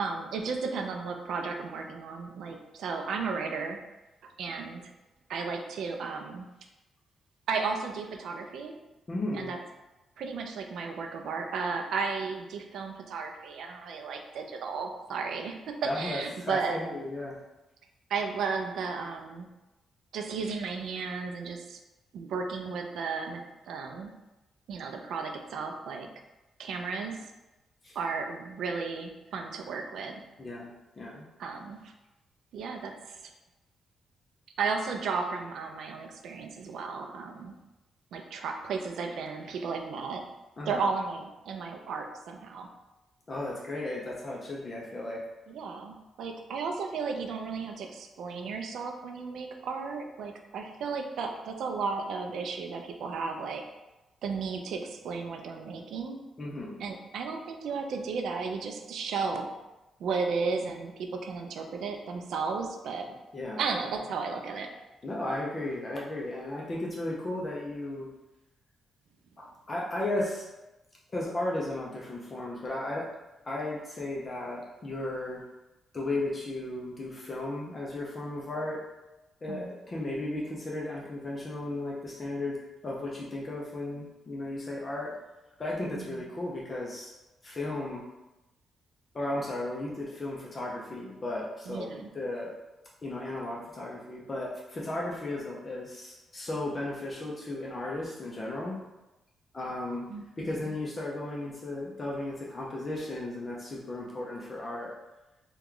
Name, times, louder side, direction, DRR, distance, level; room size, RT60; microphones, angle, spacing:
voice 1, 0.0-3.8 4.4-4.9 5.3-6.5 7.5-8.7 9.3-9.6 10.2-16.8 18.1-19.5 20.1-21.8 22.1-24.1 24.7-26.1 26.6-27.2 28.0-30.2 31.4-31.9 32.5-33.2 34.6-37.5 38.1-40.2 40.7-42.7 45.5-53.6 54.2-56.2 56.8-59.5 60.0-63.1 63.6-64.7 79.5-79.7 85.9-86.2 91.7-92.1 100.1-100.8, right 5 dB, 80° right, 3 dB, 0.4 m, -34 dB
voice 2, 9.1-9.5 15.8-17.4 27.8-28.0 30.4-31.3 40.6-40.8 43.3-45.2 56.4-56.8 63.3-63.6 65.0-68.1 69.4-70.5 71.1-73.1 73.5-75.4 75.9-78.8 79.4-82.6 82.8-85.1 85.6-87.1 87.4-88.0 89.1-91.9 92.1-92.5 93.0-98.8 99.5-100.1 100.4-104.9, left 2 dB, 30° left, -4 dB, 0.6 m, -35 dB
3.0 x 2.2 x 3.6 m, 1.0 s
cardioid pair, 110°, 0 cm